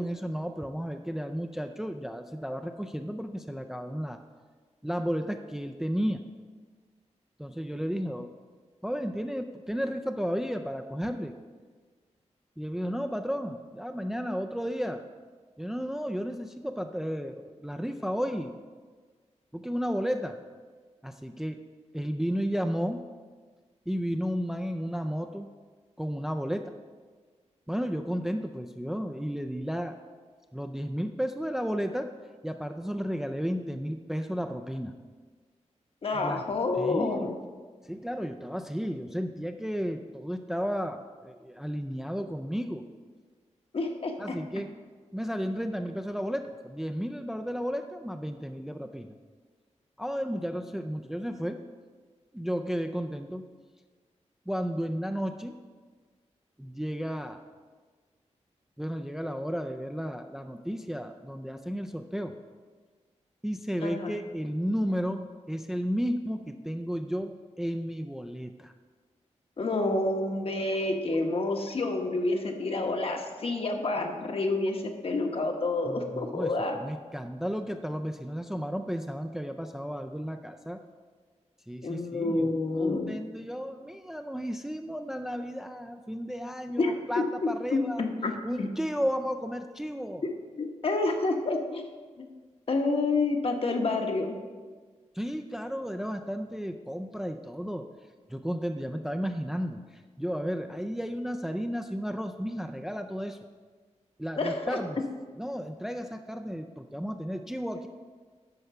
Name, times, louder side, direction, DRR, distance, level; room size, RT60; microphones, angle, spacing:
voice 1, 0.0-4.2 4.8-6.2 7.4-8.3 8.8-11.3 12.6-15.0 15.6-18.5 19.5-20.4 21.0-21.6 21.9-23.0 23.9-25.5 26.0-26.7 27.7-30.0 30.5-32.1 32.4-34.9 36.1-36.4 36.8-37.3 37.9-42.8 44.2-44.7 45.1-49.1 50.0-51.6 52.3-53.5 54.5-55.6 56.6-57.4 58.8-62.3 63.4-68.7 75.9-80.8 81.7-88.1 88.4-90.2 95.1-97.9 98.3-103.4 104.2-105.0 105.4-107.9, equal, 5° right, 6 dB, 0.4 m, -33 dB
voice 2, 36.0-37.3 43.7-44.1 63.8-64.1 69.6-76.8 81.8-83.1 86.8-88.3 88.6-88.7 90.6-91.8 92.2-92.3 92.7-94.4 104.4-104.8, left 3 dB, 50° left, 4 dB, 1.1 m, -28 dB
11.0 x 4.6 x 6.8 m, 1.5 s
wide cardioid pair, 130°, 12 cm